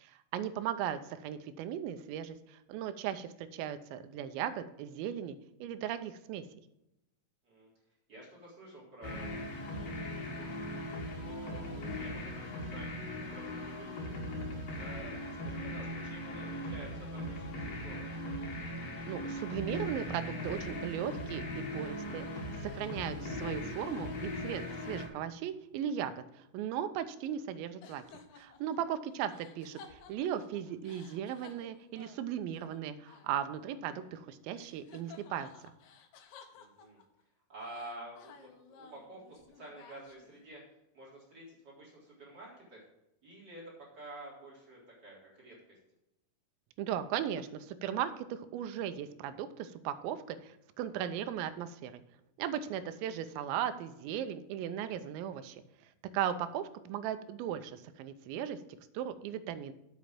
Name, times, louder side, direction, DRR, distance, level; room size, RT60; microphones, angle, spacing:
voice 1, 0.0-6.4 19.1-22.3 22.6-26.1 26.5-28.0 28.4-35.5 46.8-52.0 52.4-55.6 56.1-58.6 58.9-59.7, right 10 dB, 80° right, 11 dB, 2.3 m, -37 dB
voice 2, 8.1-10.5 11.0-14.2 14.7-18.2 28.7-28.9 36.5-37.0 37.5-40.6 40.9-42.8 43.2-45.8, right 1 dB, 25° right, -6 dB, 4.0 m, -50 dB
sound 1, 9.0-25.1, left 1 dB, 55° left, 2.0 m, -39 dB
sound 2, 27.8-34.3 34.6-37.2 37.6-40.5, left 6 dB, 70° left, 1.9 m, -56 dB
8.5 x 5.1 x 7.3 m, 0.88 s
omnidirectional pair, 4.3 m